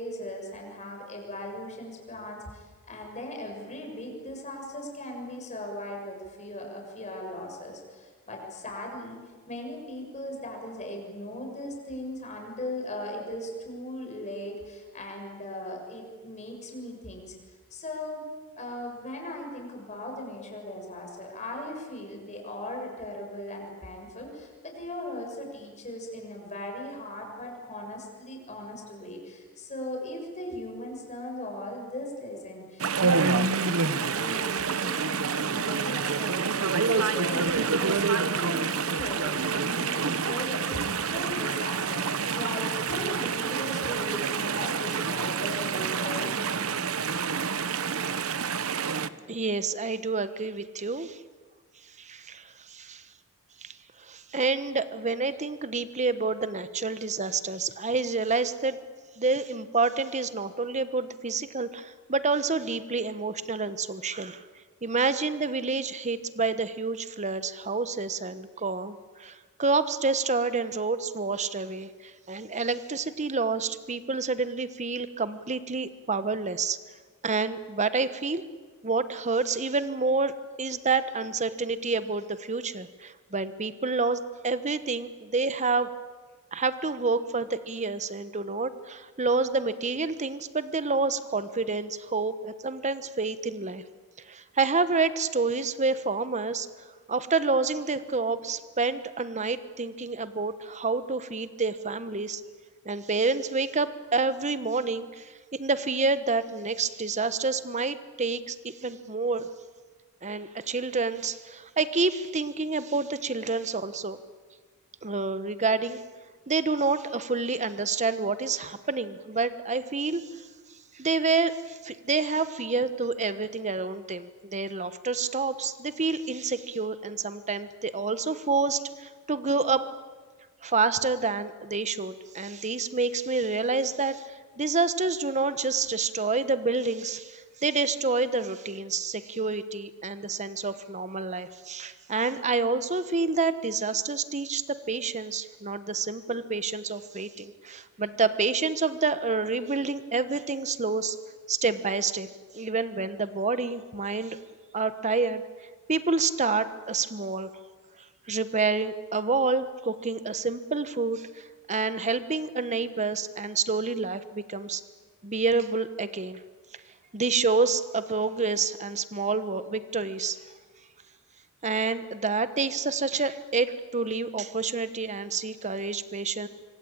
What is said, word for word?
cases and have evaluations plans, and then every big disasters can be survived with fear, uh, fear losses. But sadly, many people that is ignore these things until uh, it is too late, and uh, it makes me think. So uh, when I think about the natural disaster, I feel they are terrible and painful, but they are also teachers in a very hard but honestly honest way. So if the humans learn all this lesson, the world will be much safer and kinder. So thank you so much for sharing your experience with us. Like some beautiful stories that we have together, right? Yes, I do agree with you. And when I think deeply about the natural disasters, I realize that the important is not only about the physical but also deeply emotional and social. Imagine the village hit by the huge floods, houses and co- crops destroyed and roads washed away, and electricity lost. People suddenly feel completely powerless. And but I feel what hurts even more is that uncertainty about the future. When people lost everything they have have to work for the years and do not lose the material things, but they lost confidence, hope, and sometimes faith in life. I have read stories where farmers, after losing their crops, spent a night thinking about how to feed their families, and parents wake up every morning in the fear that next disasters might take even more. And uh, children's, I keep thinking about the children's also, uh, regarding they do not uh, fully understand what is happening, but I feel they were they have fear to everything around them. Their laughter stops. They feel insecure, and sometimes they also forced to grow up faster than they should. And this makes me realize that disasters do not just destroy the buildings; they destroy the routines, security, and the sense of normal life. And I also feel that disasters teach the patience, not the simple patience of waiting, but the patience of the uh, rebuilding everything slows step by step. Even when the body, mind are tired, people start uh, small, repairing a wall, cooking a simple food, and helping a neighbors, and slowly life becomes bearable again. This shows a progress and small wo- victories, and that takes a- such a it to leave opportunity and see courage, patience.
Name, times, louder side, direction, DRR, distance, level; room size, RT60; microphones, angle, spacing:
voice 1, 0.0-9.2 9.5-17.4 17.7-18.2 18.6-42.0 42.3-47.0, left 1 dB, 35° left, 2 dB, 6.9 m, -38 dB
Chatter / Stream, 32.8-49.1, right 5 dB, 70° right, 1.0 m, -27 dB
voice 2, 49.3-51.2 52.0-53.0 53.6-53.7 54.0-58.8 59.2-64.4 64.8-76.8 77.2-78.4 78.8-80.3 80.6-85.9 86.5-93.8 94.3-96.7 97.1-102.4 102.8-109.5 110.2-114.2 115.0-116.0 116.5-120.4 120.9-129.9 130.6-151.2 151.5-152.3 152.5-154.4 154.7-155.4 155.9-157.5 158.3-164.8 165.2-166.4 167.1-170.4 171.6-176.5, right 4 dB, 35° right, 12 dB, 1.2 m, -28 dB
25.5 x 25.0 x 8.9 m, 1.5 s
head